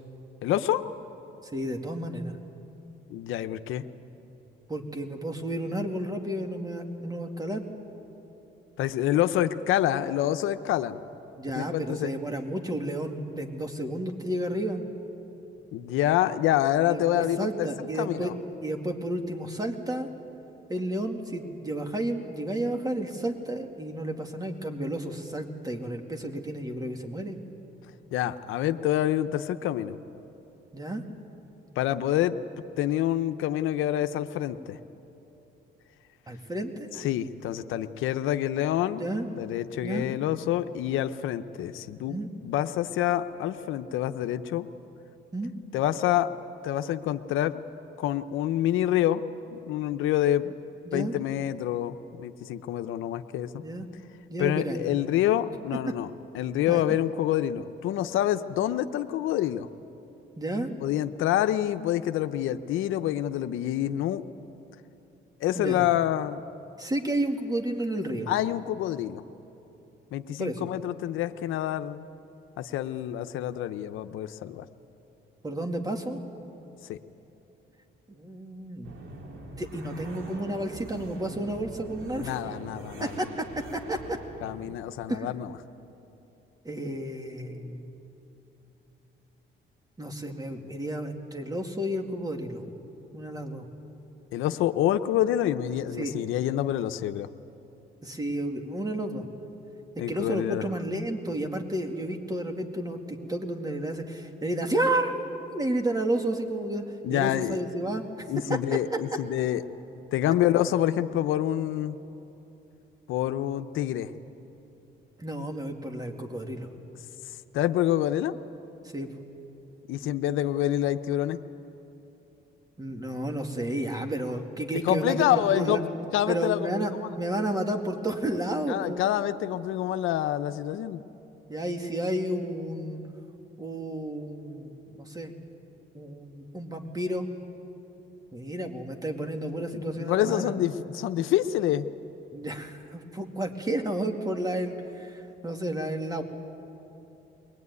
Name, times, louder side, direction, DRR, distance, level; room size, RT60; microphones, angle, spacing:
voice 1, 0.4-0.9 3.1-3.8 8.8-11.0 11.6-12.1 15.7-18.3 28.1-30.0 31.8-32.4 32.8-34.8 36.9-39.0 39.4-42.2 42.4-44.7 45.7-46.3 46.6-47.6 48.0-49.2 49.5-50.5 50.9-53.6 54.4-56.1 56.3-59.7 60.8-64.2 65.4-66.4 68.3-69.2 70.1-72.0 72.6-74.7 76.9-77.0 82.2-83.1 84.4-85.5 94.3-97.3 100.0-100.6 107.0-107.6 108.3-109.6 110.1-112.0 113.1-114.1 117.5-118.3 119.9-121.4 124.8-125.8 126.1-127.0 128.7-131.0 139.7-141.8, left 12 dB, 90° left, 10 dB, 0.8 m, -27 dB
voice 2, 1.4-2.3 4.7-7.6 11.4-14.9 16.8-18.3 18.6-20.1 20.7-27.4 30.7-31.0 36.3-36.9 39.0-39.3 39.8-40.1 42.1-42.3 45.3-45.5 50.9-51.2 53.6-53.9 54.3-54.9 56.7-56.8 60.4-60.7 65.5-65.8 66.8-68.3 70.4-70.7 75.4-76.2 78.1-78.9 79.6-82.4 83.0-83.5 83.7-84.2 85.1-85.3 86.6-87.9 90.0-92.6 93.1-93.6 96.0-96.1 98.0-99.2 100.1-105.1 105.5-106.8 107.1-108.0 108.5-109.0 115.2-116.7 118.9-119.1 122.8-125.8 126.3-126.9 127.2-129.0 131.5-133.0 133.6-135.3 135.9-137.3 138.3-140.5 142.3-146.2, right 1 dB, 20° right, 4 dB, 2.4 m, -31 dB
sound 1, 78.8-84.7, right 2 dB, 80° right, 3.4 m, -43 dB
22.5 x 20.0 x 9.6 m, 3.0 s
cardioid pair, 90°, 20 cm